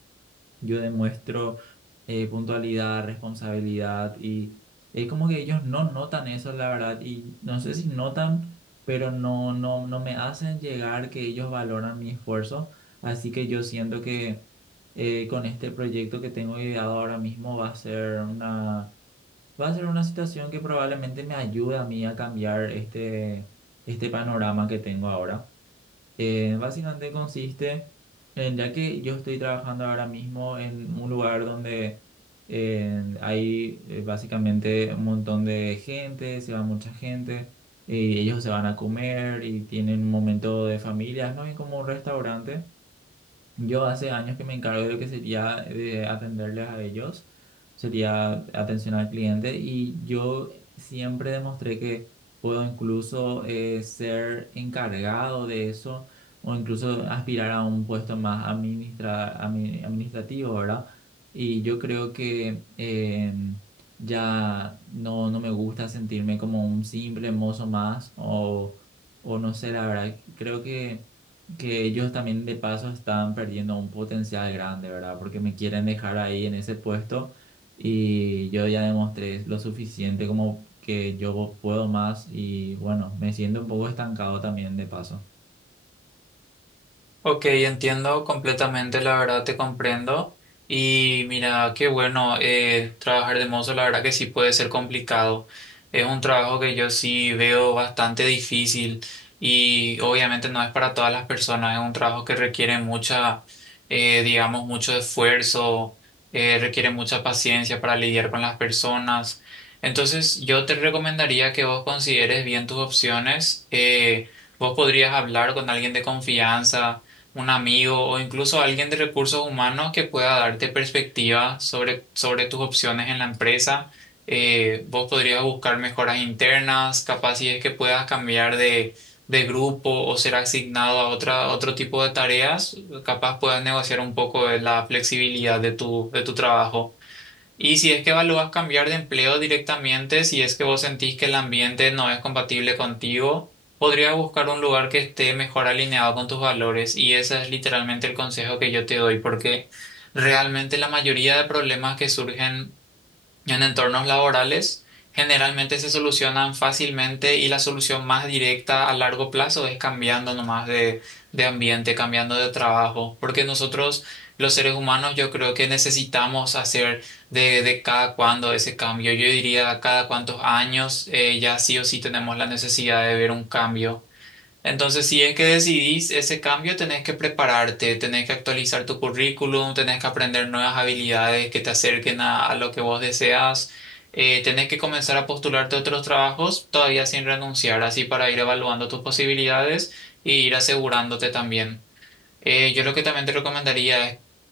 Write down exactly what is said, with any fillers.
yo demuestro eh, puntualidad, responsabilidad y es como que ellos no notan eso, la verdad, y no sé si notan, pero no, no, no me hacen llegar que ellos valoran mi esfuerzo, así que yo siento que eh, con este proyecto que tengo ideado ahora mismo va a ser una, va a ser una situación que probablemente me ayude a mí a cambiar este, este panorama que tengo ahora. Eh, básicamente consiste en, ya que yo estoy trabajando ahora mismo en un lugar donde eh, hay eh, básicamente un montón de gente, se va mucha gente, y ellos se van a comer y tienen un momento de familia, es más bien como un restaurante. Yo hace años que me encargo de lo que sería de atenderles a ellos, sería atención al cliente y yo siempre demostré que puedo incluso eh, ser encargado de eso o incluso aspirar a un puesto más administra- admi- administrativo, ¿verdad? Y yo creo que eh, ya no, no me gusta sentirme como un simple mozo más o, o no sé, la verdad, creo que, que ellos también de paso están perdiendo un potencial grande, ¿verdad? Porque me quieren dejar ahí en ese puesto y yo ya demostré lo suficiente como que yo puedo más y bueno, me siento un poco estancado también de paso. Ok, entiendo completamente, la verdad te comprendo. Y mira, qué bueno, eh, trabajar de mozo, la verdad que sí puede ser complicado. Es un trabajo que yo sí veo bastante difícil y obviamente no es para todas las personas, es un trabajo que requiere mucha, eh, digamos, mucho esfuerzo, eh, requiere mucha paciencia para lidiar con las personas. Entonces, yo te recomendaría que vos consideres bien tus opciones. Eh, vos podrías hablar con alguien de confianza, un amigo o incluso alguien de recursos humanos que pueda darte perspectiva sobre, sobre tus opciones en la empresa. Eh, vos podrías buscar mejoras internas, capaz si es que puedas cambiar de, de grupo o ser asignado a otra, otro tipo de tareas, capaz puedas negociar un poco de la flexibilidad de tu, de tu trabajo. Y si es que evalúas cambiar de empleo directamente, si es que vos sentís que el ambiente no es compatible contigo, podrías buscar un lugar que esté mejor alineado con tus valores. Y ese es literalmente el consejo que yo te doy, porque realmente la mayoría de problemas que surgen en entornos laborales generalmente se solucionan fácilmente y la solución más directa a largo plazo es cambiando nomás de, de ambiente, cambiando de trabajo, porque nosotros los seres humanos yo creo que necesitamos hacer de, de cada cuando ese cambio. Yo diría cada cuantos años eh, ya sí o sí tenemos la necesidad de ver un cambio. Entonces, si es que decidís ese cambio, tenés que prepararte, tenés que actualizar tu currículum, tenés que aprender nuevas habilidades que te acerquen a, a lo que vos deseas, eh, tenés que comenzar a postularte a otros trabajos todavía sin renunciar, así para ir evaluando tus posibilidades e ir asegurándote también. Eh, yo lo que también te recomendaría es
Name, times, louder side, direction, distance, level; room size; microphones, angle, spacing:
voice 1, 0.6-1.7 2.1-4.6 4.9-8.6 8.9-12.7 13.0-14.4 15.0-18.9 19.6-23.5 23.9-25.5 26.2-27.9 28.4-32.0 32.5-37.5 37.9-42.7 43.6-47.2 47.8-52.1 52.4-61.0 61.3-63.6 64.0-68.8 69.2-71.0 71.5-77.4 77.8-85.2, right 2 dB, 50° right, 0.5 m, -28 dB
voice 2, 87.2-90.3 90.7-105.9 106.3-114.2 114.6-117.0 117.3-123.8 124.3-128.9 129.3-137.3 137.6-143.4 143.8-152.7 153.5-154.8 155.1-191.7 192.4-194.1, equal, ahead, 1.0 m, -22 dB
3.2 x 3.0 x 2.7 m
head